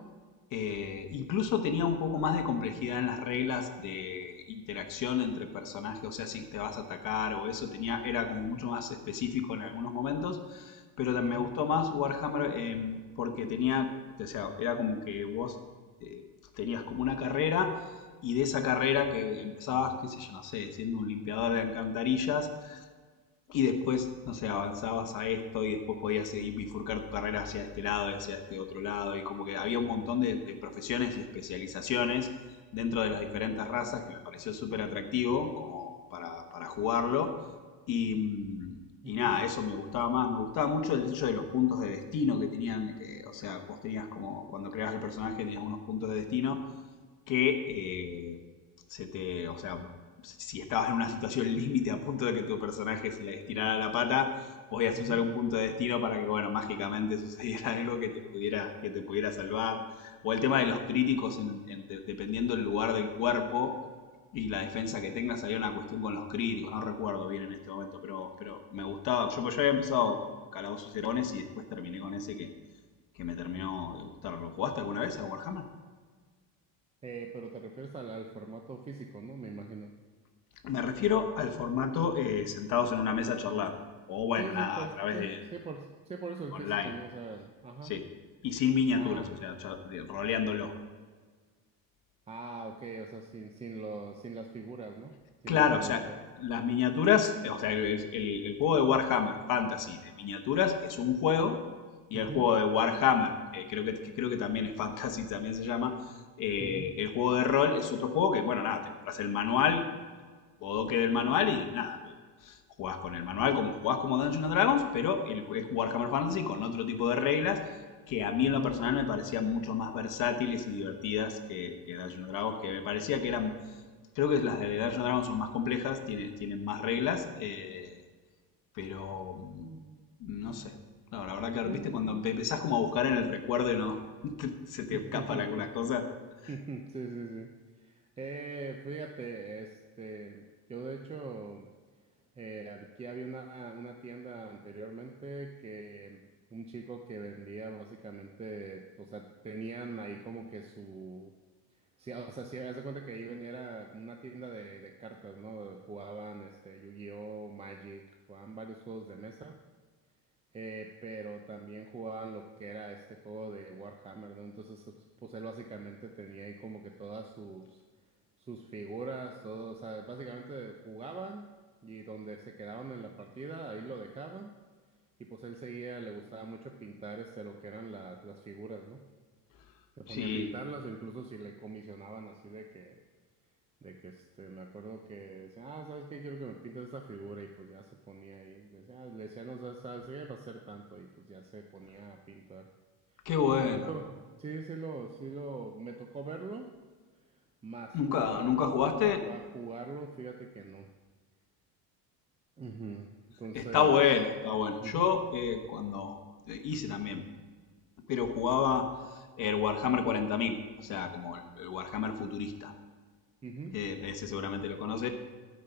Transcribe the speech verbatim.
Eh, incluso tenía un poco más de complejidad en las reglas de interacción entre personajes, o sea, si te vas a atacar o eso, tenía, era como mucho más específico en algunos momentos, pero me gustó más Warhammer eh, porque tenía, o sea, era como que vos eh, tenías como una carrera y de esa carrera que empezabas, qué sé yo, no sé, siendo un limpiador de alcantarillas y después, no sé, avanzabas a esto y después podías seguir bifurcar tu carrera hacia este lado y hacia este otro lado y como que había un montón de, de profesiones y especializaciones dentro de las diferentes razas que me pareció súper atractivo como para, para jugarlo y, y nada, eso me gustaba más, me gustaba mucho el hecho de los puntos de destino que tenían, que, o sea, vos tenías como, cuando creabas el personaje tenías unos puntos de destino que eh, se te, o sea, si estabas en una situación límite a punto de que tu personaje se le estirara la pata, podías usar un punto de destino para que, bueno, mágicamente sucediera algo que te pudiera, que te pudiera salvar. O el tema de los críticos, en, en, de, dependiendo del lugar del cuerpo y la defensa que tengas, había una cuestión con los críticos, no recuerdo bien en este momento, pero, pero me gustaba. Yo, pues yo había empezado Calabozos y Dragones y después terminé con ese que, que me terminó de gustar. ¿Lo jugaste alguna vez a Warhammer? Eh, pero te refieres al, al formato físico, ¿no? Me imagino. Me refiero al formato eh, sentados en una mesa charlando. O bueno, sí, nada, por, a través de... Sí, por, sí, por eso el online. Físico, o sea, ajá. Sí, y sin miniaturas, ah. o sea, ya, roleándolo. Ah, ok, o sea, sin, sin, lo, sin las figuras, ¿no? Sin claro, o sea, las miniaturas, o sea, el, el, el juego de Warhammer Fantasy de miniaturas es un juego, y el juego de Warhammer, eh, creo, que, que, creo que también es Fantasy, también se llama, eh, el juego de rol es otro juego que, bueno, nada, te compras el manual, bodoque del manual y nada, jugás con el manual como jugás como Dungeons and Dragons, pero el, es Warhammer Fantasy con otro tipo de reglas que a mí en lo personal me parecían mucho más versátiles y divertidas que, que Dungeons and Dragons, que me parecía que eran, creo que las de Dungeons and Dragons son más complejas, tienen, tienen más reglas, eh, pero no sé, no, la verdad que viste cuando empezás como a buscar en el recuerdo y no se te escapan algunas cosas. Sí, sí, sí. Eh, fíjate, este, yo de hecho eh, aquí había una, una tienda anteriormente que un chico que vendía básicamente, o sea, tenían ahí como que su, sí, o sea, si me das cuenta que ahí venía una tienda de, de cartas, ¿no? Jugaban este, Yu-Gi-Oh, Magic, jugaban varios juegos de mesa, eh, pero también jugaban lo que era este juego de Warhammer, ¿no? Entonces, pues él básicamente tenía ahí como que todas sus sus figuras, todo, o sea, básicamente jugaban y donde se quedaban en la partida, ahí lo dejaban y pues él seguía, le gustaba mucho pintar este, lo que eran las, las figuras, ¿no? Se ponía sí. a pintarlas o incluso si le comisionaban así de que, de que este, me acuerdo que decía, ah, ¿sabes qué? Quiero que me pintes esta figura y pues ya se ponía ahí, le decía, le decía no sabes, se iba a hacer tanto y pues ya se ponía a pintar. ¡Qué bueno! Sí, sí, lo, sí lo, me tocó verlo. Más ¿Nunca, ¿Nunca jugaste? A jugarlo, fíjate que no. Uh-huh. Entonces, está bueno, está bueno. Yo eh, cuando hice también, pero jugaba el Warhammer cuarenta mil, o sea, como el, el Warhammer futurista. Uh-huh. eh, ese seguramente lo conoces.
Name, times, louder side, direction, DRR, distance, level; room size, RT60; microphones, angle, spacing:
voice 1, 0.5-13.9 14.2-15.6 16.0-16.2 16.6-17.7 18.2-22.8 23.5-32.3 32.7-37.3 37.9-38.8 39.1-46.6 47.3-48.4 48.9-49.9 50.2-54.3 54.7-63.7 64.3-72.5 73.2-75.6 80.6-83.8 84.1-85.4 86.5-86.9 87.8-88.0 88.4-90.7 95.5-96.0 96.4-101.6 102.1-105.9 106.4-109.8 110.6-112.1 112.4-117.6 118.1-123.5 124.2-128.0 128.7-129.7 130.2-130.7 131.1-134.0 134.2-136.0 180.1-180.5 193.2-193.9 197.9-199.2 203.5-206.2 206.5-207.2 208.1-208.9 209.4-212.7 213.7-215.1, left 7 dB, 50° left, 7 dB, 1.1 m, -31 dB
voice 2, 39.0-39.3 54.9-55.2 77.0-79.9 84.4-85.3 85.5-87.9 89.0-89.3 92.3-95.2 95.4-96.2 102.1-102.4 106.6-106.9 118.4-118.7 129.6-130.1 130.4-130.7 131.6-132.4 134.9-135.7 136.5-137.5 137.8-141.7 142.4-146.2 146.5-151.3 152.0-158.0 158.3-159.6 160.5-165.0 165.2-167.8 168.4-171.5 171.8-174.5 175.2-179.0 180.0-183.0 183.8-192.7 193.5-194.0 194.4-196.7 197.6-200.9 202.6-203.1 203.4-204.0 204.8-205.1 213.4-213.8, right 3 dB, 15° right, 4 dB, 0.5 m, -43 dB
12.5 x 5.3 x 5.6 m, 1.5 s
cardioid pair, 130°, 40 cm